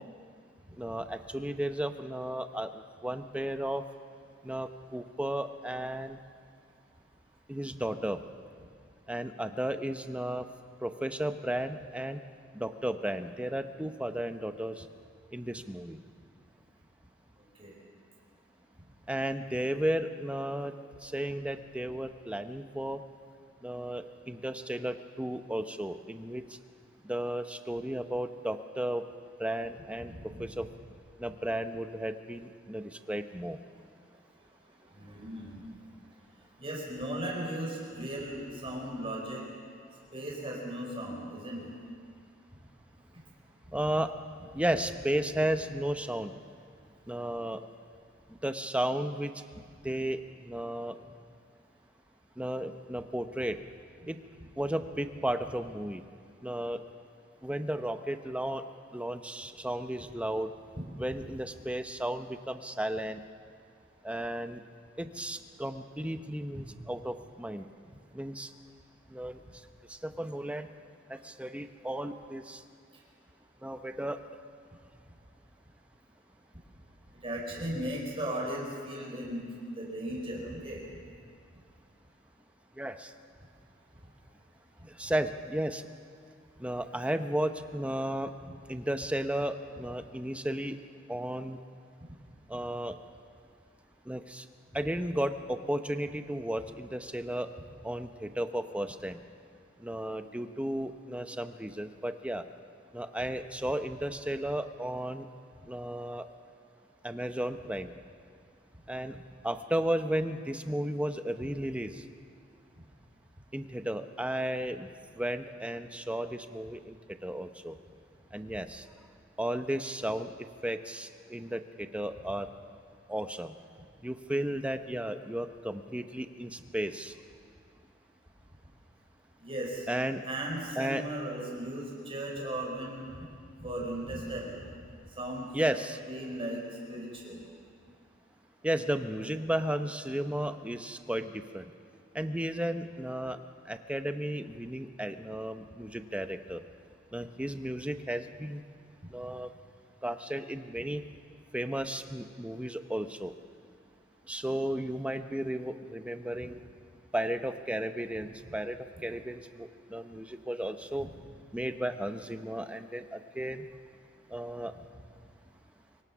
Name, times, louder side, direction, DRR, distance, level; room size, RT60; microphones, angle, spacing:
voice 1, 0.8-3.8 4.4-6.2 7.5-8.2 9.1-10.5 10.8-12.2 12.5-14.8 15.3-16.0 19.1-20.7 21.0-23.0 23.6-26.4 27.0-29.0 29.4-30.1 30.4-30.7 31.2-33.6 43.7-44.1 44.5-46.3 47.1-47.6 48.4-49.3 49.8-51.0 52.4-53.6 54.1-54.2 54.6-56.0 56.4-56.8 57.4-58.6 58.9-60.5 61.0-63.2 64.0-64.6 65.0-67.6 68.1-68.5 69.1-69.4 69.9-70.7 71.1-72.6 73.6-74.2 82.8-83.1 85.0-85.8 86.6-88.3 88.7-90.8 91.1-91.6 92.5-92.9 94.1-94.4 94.7-97.5 97.8-99.2 99.8-102.4 102.9-105.3 105.7-106.2 107.0-107.9 108.9-109.2 109.4-111.9 113.5-114.9 115.2-117.0 117.2-117.7 118.3-118.8 119.4-120.3 120.6-122.5 123.1-123.5 124.0-127.1 129.9-130.2 130.8-131.0 135.5-136.0 138.6-141.7 142.1-143.4 143.7-146.6 147.1-148.6 149.1-149.5 150.0-151.0 151.5-153.3 154.3-156.6 157.1-158.8 159.0-161.1 161.5-163.6 164.3-164.7, right 1 dB, 5° right, 8 dB, 0.9 m, -34 dB
voice 2, 30.0-30.4 34.9-35.6 36.6-39.4 40.1-41.7 60.7-60.9 77.2-80.8 100.1-100.3 129.4-129.9 130.2-133.1 133.6-134.6 135.2-135.5 136.1-136.6 136.9-137.4 161.0-161.1, right 1 dB, 30° right, -2 dB, 5.4 m, -37 dB
25.0 x 23.0 x 6.3 m, 2.2 s
head